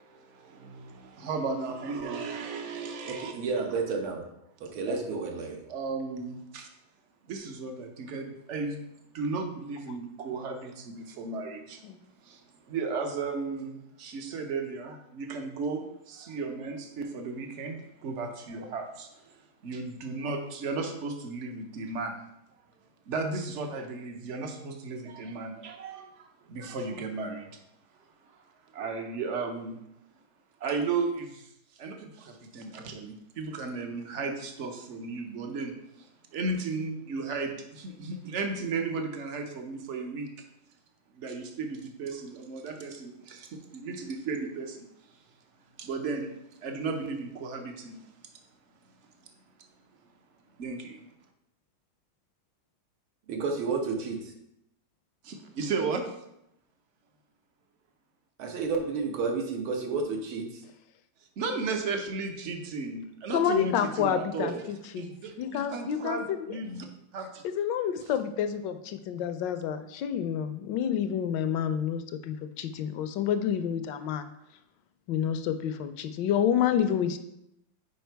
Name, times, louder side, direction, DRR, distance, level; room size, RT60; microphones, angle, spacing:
voice 1, 0.0-3.3 4.8-5.1 5.7-6.7 7.3-8.8 9.1-11.8 12.2-22.2 23.1-27.6 28.7-29.8 30.6-31.5 31.8-40.3 41.1-45.2 45.8-46.3 46.6-48.1 50.6-51.0 55.2-56.1 61.4-64.6 64.9-66.9 67.1-67.4, right 4 dB, 70° right, 4 dB, 0.6 m, -35 dB
voice 2, 3.1-4.2 4.7-5.6 53.3-54.2 58.4-60.5, right 4 dB, 90° right, 2 dB, 1.9 m, -31 dB
voice 3, 63.3-65.1 65.4-66.6 67.6-74.3 75.1-77.2, left 9 dB, 75° left, 10 dB, 1.1 m, -29 dB
6.3 x 5.0 x 4.5 m, 0.82 s
omnidirectional pair, 2.3 m